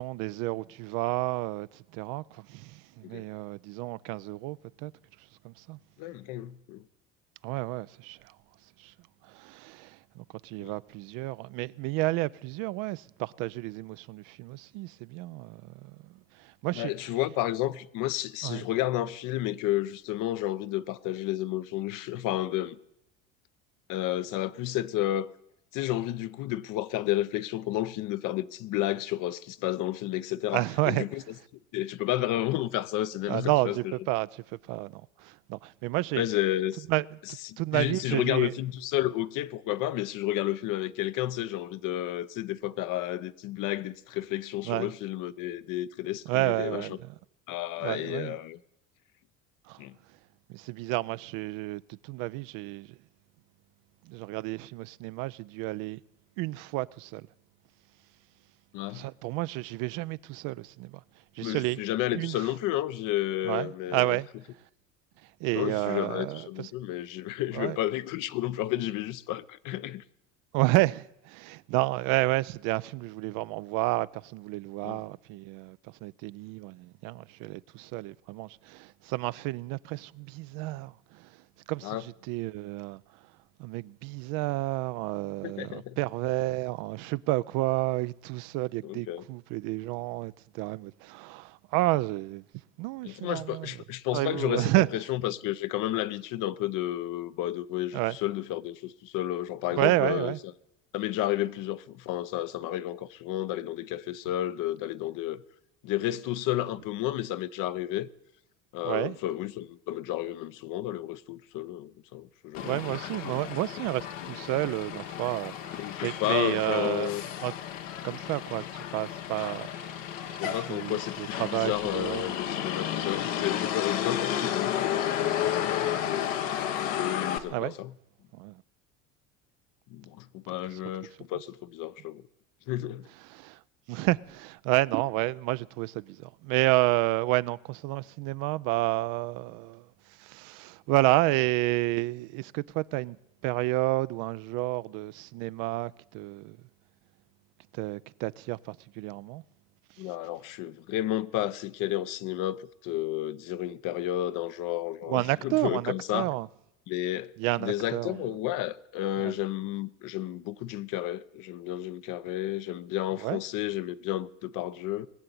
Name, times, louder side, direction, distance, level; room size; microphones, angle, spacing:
voice 1, 0.0-4.9 5.4-5.8 7.4-8.2 8.8-8.9 9.3-16.0 16.4-16.9 18.4-18.6 30.5-31.1 33.3-36.2 36.9-38.5 44.6-44.9 46.3-47.0 47.8-48.4 49.7-49.8 50.5-52.9 54.1-56.0 56.4-57.3 58.9-61.0 61.4-61.8 62.1-62.4 63.4-64.3 65.4-66.7 67.5-67.8 70.5-81.3 81.7-83.0 83.6-92.4 92.8-93.7 94.1-94.9 97.9-98.2 99.7-100.4 108.8-109.2 112.6-117.1 117.4-117.5 118.0-118.7 118.9-120.1 120.4-122.4 127.5-127.7 128.3-128.6 133.3-133.6 133.9-139.8 140.2-143.2 143.4-146.6 147.7-149.4 155.1-156.5 157.4-158.2 159.2-159.3 163.2-163.4, right 20 dB, 60° right, 0.5 m, -30 dB
voice 2, 6.0-6.8 10.6-10.7 16.7-22.8 23.9-25.3 25.7-31.2 31.7-33.9 36.2-36.9 37.4-47.0 47.5-48.6 49.8-49.9 58.7-59.1 61.4-64.2 65.5-70.0 74.8-75.0 81.8-82.0 85.4-86.0 88.8-89.2 93.0-100.3 100.9-105.4 105.8-108.1 108.7-112.8 113.2-113.3 115.8-117.2 120.3-125.5 126.8-127.9 129.9-132.2 132.7-133.1 150.0-156.3 156.9-157.3 157.6-165.1, left 14 dB, 55° left, 0.7 m, -31 dB
Motor vehicle (road), 112.5-127.4, left 10 dB, 80° left, 1.2 m, -32 dB
19.5 x 7.7 x 8.4 m
hypercardioid pair, 75°, 38 cm